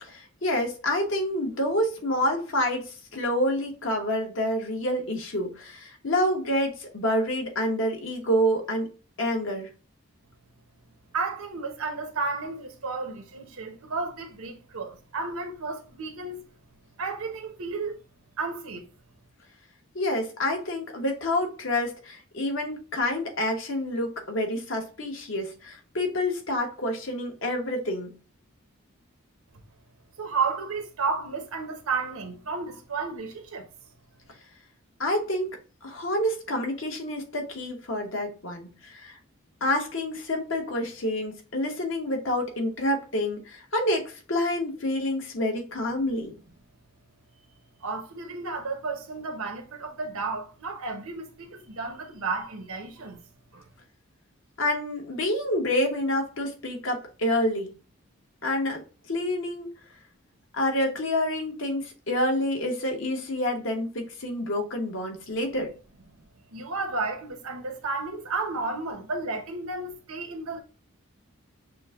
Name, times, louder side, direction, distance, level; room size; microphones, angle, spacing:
voice 1, 0.0-8.9 9.2-9.7 19.9-28.1 35.0-35.5 35.8-39.2 39.6-46.3 54.6-57.7 58.4-58.8 59.1-59.7 60.5-65.7, left 1 dB, 65° left, 1.2 m, -28 dB
voice 2, 11.1-16.4 17.0-18.0 18.4-18.9 30.2-33.7 47.8-53.2 53.5-53.6 66.2-66.3 66.5-70.6, right 4 dB, 90° right, 1.0 m, -32 dB
6.3 x 2.2 x 3.5 m
head